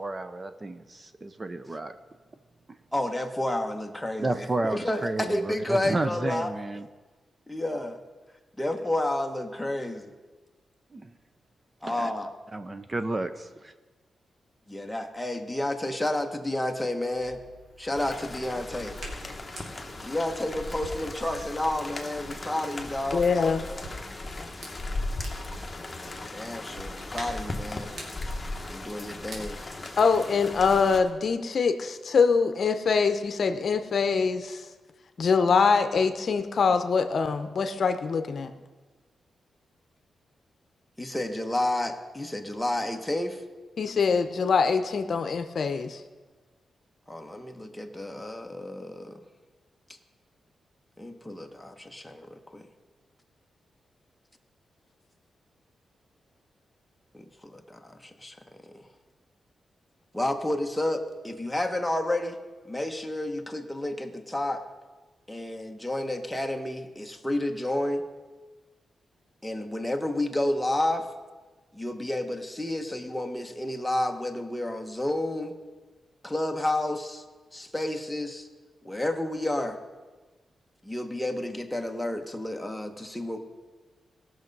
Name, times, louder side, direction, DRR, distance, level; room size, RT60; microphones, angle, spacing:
voice 1, 0.0-1.9 4.2-6.9 10.9-11.1 11.8-12.1 12.5-13.7, right 2 dB, 25° right, 10 dB, 0.6 m, -32 dB
voice 2, 2.9-6.5 7.5-8.0 8.6-10.1 11.8-12.3 14.7-17.4 17.8-19.0 20.0-23.2 26.3-27.9 28.7-29.6 41.0-43.4 47.1-49.2 51.0-52.6 57.1-58.4 58.7-58.8 60.1-62.4 62.6-64.6 65.3-68.0 69.4-71.1 71.7-75.5 76.2-77.2 77.5-78.5 78.8-79.8 80.8-83.4, left 1 dB, 5° left, 4 dB, 1.0 m, -30 dB
Hands, 17.1-31.1, right 1 dB, 80° right, 2.8 m, -46 dB
sound 1, 17.9-31.0, left 2 dB, 20° left, 1.2 m, -37 dB
voice 3, 23.1-23.6 30.0-34.6 35.2-38.5 43.8-46.0, left 5 dB, 55° left, 8 dB, 0.7 m, -24 dB
18.0 x 6.4 x 5.3 m, 1.3 s
wide cardioid pair, 115°, 0 cm